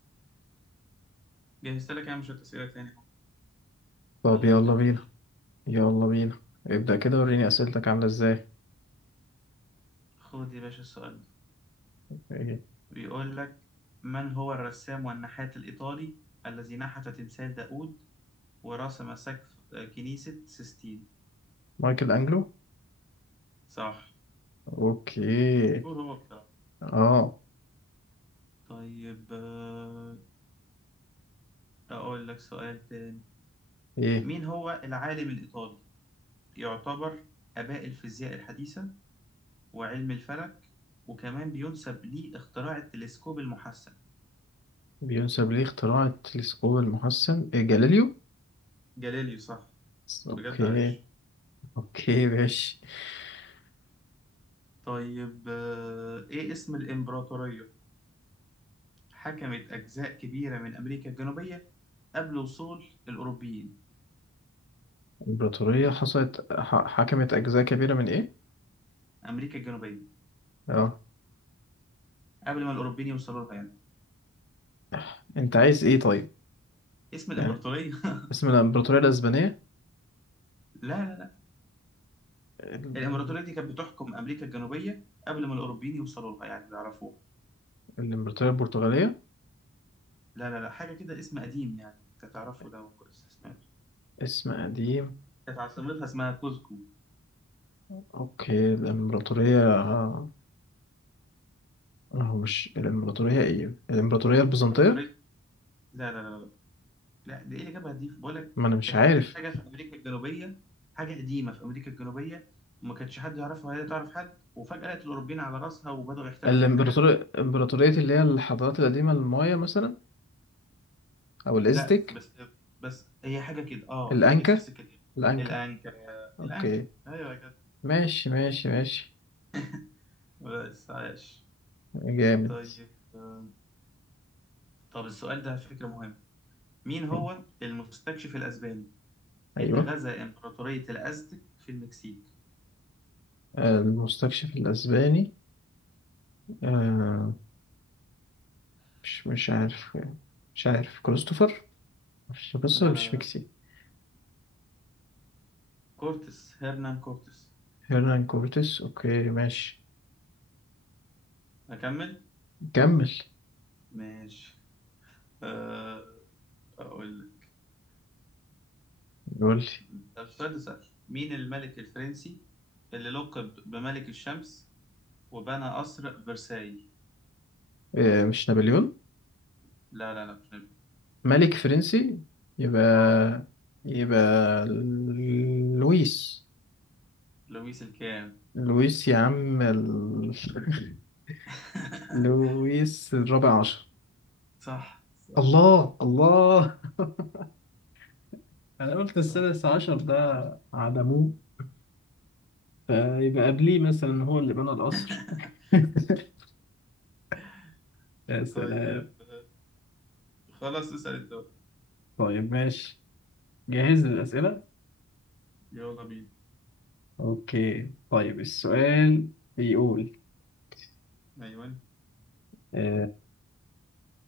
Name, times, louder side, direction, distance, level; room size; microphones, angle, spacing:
voice 1, 1.6-2.9 4.3-4.8 10.2-11.2 12.9-13.5 14.0-16.1 16.4-17.9 18.6-19.4 19.7-21.0 23.7-24.1 25.8-26.4 28.7-30.2 31.9-33.2 34.2-35.8 36.5-37.2 37.5-38.9 39.7-40.5 41.1-43.9 49.0-49.6 50.3-51.0 54.8-57.7 59.1-61.6 62.1-63.7 69.2-70.0 72.4-73.7 77.1-78.4 80.7-81.3 82.9-85.0 85.3-87.1 90.3-91.9 92.2-93.6 95.5-96.8 104.9-105.1 105.9-106.5 107.2-108.5 108.9-110.5 110.9-112.4 112.8-114.3 114.6-116.9 121.7-122.2 122.8-124.5 125.4-126.7 127.0-127.5 129.5-129.9 130.4-131.4 132.5-132.9 133.1-133.5 134.9-136.1 136.8-138.9 139.6-141.4 141.7-142.2 152.7-153.2 156.0-157.5 161.7-162.2 163.9-164.5 165.0-166.3 166.8-167.3 169.9-170.8 171.1-172.4 172.9-174.6 175.3-176.8 179.9-180.6 182.9-183.2 187.5-188.3 191.5-192.5 194.6-195.0 195.3-195.4 199.3-199.4 204.9-205.7 207.3-207.7 208.5-209.4 210.5-211.5 215.7-216.3 221.4-221.8, equal, ahead, 1.5 m, -38 dB
voice 2, 4.2-5.0 5.7-6.4 6.6-8.4 12.3-12.6 21.8-22.5 24.7-25.8 26.8-27.3 34.0-34.2 45.0-48.1 50.1-50.9 51.9-53.5 65.3-68.3 70.7-70.9 74.9-76.3 77.4-77.6 78.4-79.5 82.6-83.2 88.0-89.1 94.2-95.1 97.9-100.3 102.1-105.0 108.6-109.3 116.4-119.9 121.4-122.0 124.1-124.6 125.2-125.4 126.4-126.8 127.8-129.0 131.9-132.5 139.6-139.9 143.6-145.3 146.6-147.3 149.0-150.2 150.6-151.6 152.3-153.3 157.9-159.7 162.7-163.2 169.4-169.8 177.9-178.9 181.2-182.2 182.6-183.4 183.8-186.4 188.5-191.0 191.4-191.5 192.1-193.8 195.4-197.5 198.8-201.3 202.9-204.9 205.7-206.2 208.3-209.0 212.2-212.9 213.7-214.6 217.2-219.3 219.6-220.1 222.7-223.1, left 3 dB, 50° left, 0.8 m, -24 dB
7.8 x 6.6 x 4.7 m
head